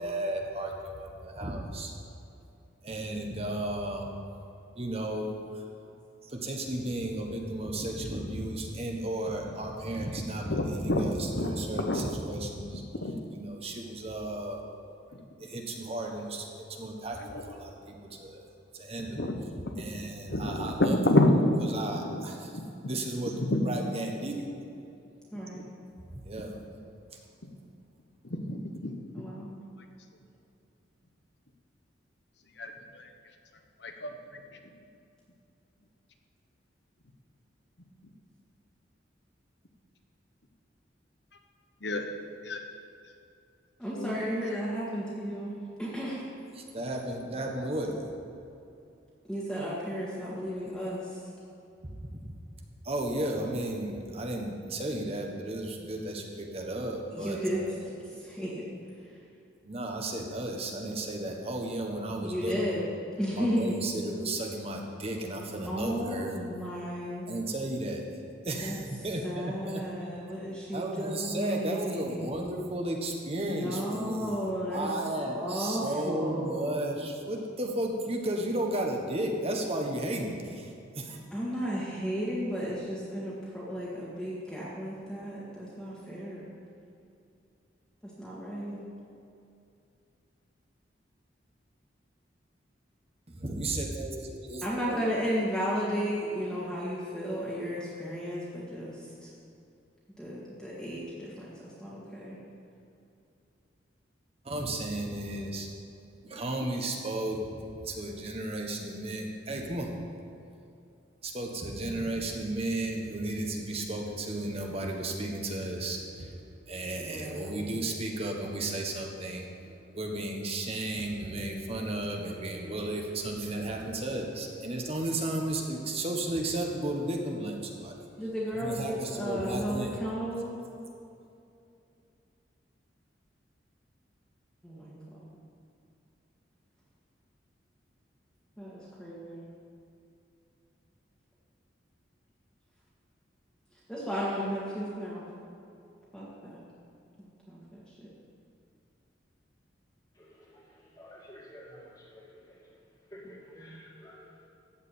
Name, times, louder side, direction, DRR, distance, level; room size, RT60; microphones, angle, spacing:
voice 1, 0.0-1.9 2.8-4.2 4.7-5.6 6.2-12.8 13.3-14.6 15.4-18.4 18.7-19.2 19.8-21.0 21.7-24.5 26.1-26.6 46.6-48.0 51.8-52.3 52.8-57.8 59.6-62.7 63.3-66.4 67.3-69.8 70.7-81.2 93.3-95.1 104.4-105.7 106.2-107.5 107.8-109.9 111.2-128.1 128.5-129.9, right 1 dB, 35° right, 1 dB, 1.3 m, -34 dB
voice 2, 10.5-12.1 13.0-13.1 19.2-19.5 20.3-21.6 22.1-22.2 22.5-22.6 23.5-23.6 25.5-25.6 28.3-29.1 32.6-33.0 33.8-34.1 41.8-42.0 42.4-42.6 44.0-44.2, left 1 dB, 65° left, 5 dB, 1.2 m, -28 dB
voice 3, 25.3-25.7 29.1-29.5 43.8-46.2 49.3-51.2 57.1-58.6 62.2-62.8 63.2-63.8 65.7-67.3 68.6-68.8 69.2-72.4 73.5-74.9 75.2-76.8 81.3-86.5 88.0-88.8 94.6-99.3 100.2-102.4 117.0-117.7 128.2-130.6 134.6-135.2 138.6-139.5 143.9-145.2 146.1-146.6 147.2-148.1 153.2-153.8, equal, 5° left, -8 dB, 1.8 m, -34 dB
voice 4, 150.2-152.6 153.1-154.3, equal, 20° left, -3 dB, 2.1 m, -51 dB
14.0 x 5.0 x 8.5 m, 2.6 s
head